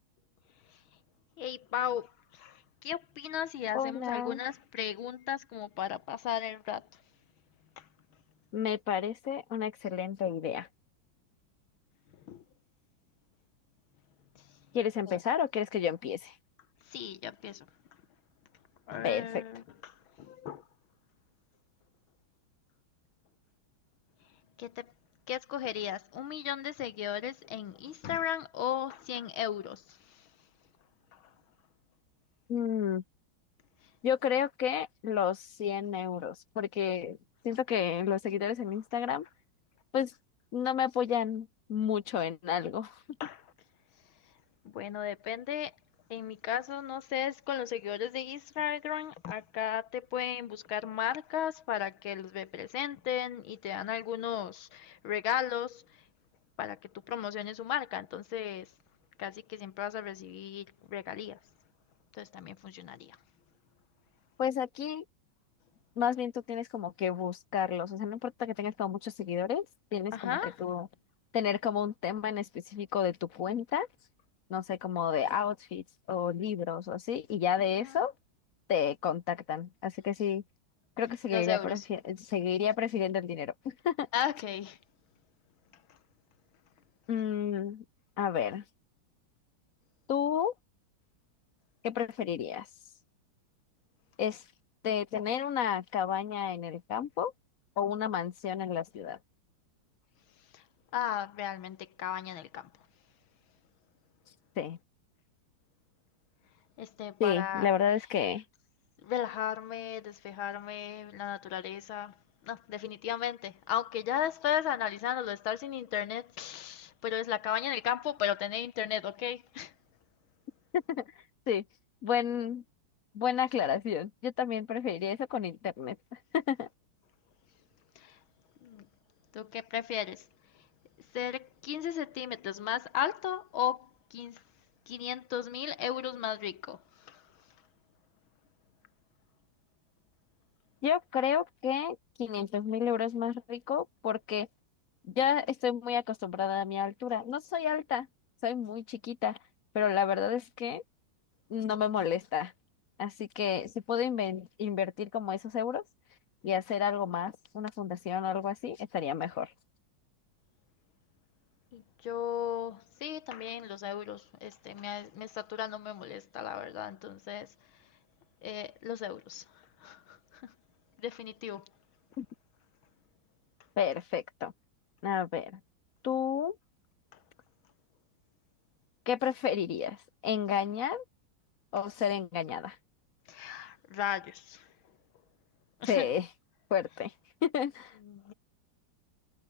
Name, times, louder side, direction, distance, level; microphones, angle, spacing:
voice 1, 1.4-6.9 7.8-7.9 12.3-12.4 14.4-14.5 15.1-15.2 16.9-17.7 18.9-20.6 24.6-24.9 25.3-30.3 43.2-43.4 44.7-45.7 46.1-55.8 56.6-58.7 59.2-61.4 62.1-63.2 70.1-70.6 77.8-78.0 81.3-81.9 84.1-84.8 100.5-100.6 100.9-102.7 106.8-107.7 109.0-112.1 112.4-119.7 128.0-128.2 128.6-128.9 129.3-130.3 131.1-134.4 134.9-137.2 161.7-167.5 168.4-169.5 169.8-170.5 171.0-171.7 177.1-177.2 183.3-184.7 185.8-186.1 188.0-188.3, left 10 dB, 80° left, 2.0 m, -35 dB
voice 2, 3.7-4.4 8.5-10.7 14.7-16.3 19.0-19.4 32.5-33.0 34.0-37.2 37.4-39.3 39.9-40.1 40.5-43.0 64.4-65.0 66.0-69.7 69.9-70.9 71.3-73.9 74.5-78.1 78.7-80.4 81.0-84.1 87.1-87.8 88.2-88.6 90.1-90.5 91.8-92.7 94.2-94.4 94.8-97.3 97.8-99.2 104.6-104.8 107.2-108.4 120.7-121.0 121.5-121.6 122.0-122.6 123.1-126.7 140.8-144.5 145.1-148.1 148.4-149.4 149.7-150.8 151.5-152.5 153.0-155.8 156.4-159.5 172.2-172.3 173.8-174.5 175.0-175.6 176.0-176.6 179.1-180.0 180.2-181.0 181.7-182.8 185.9-186.3 186.7-187.1 187.4-187.9, left 9 dB, 50° left, 1.2 m, -31 dB
omnidirectional pair, 2.2 m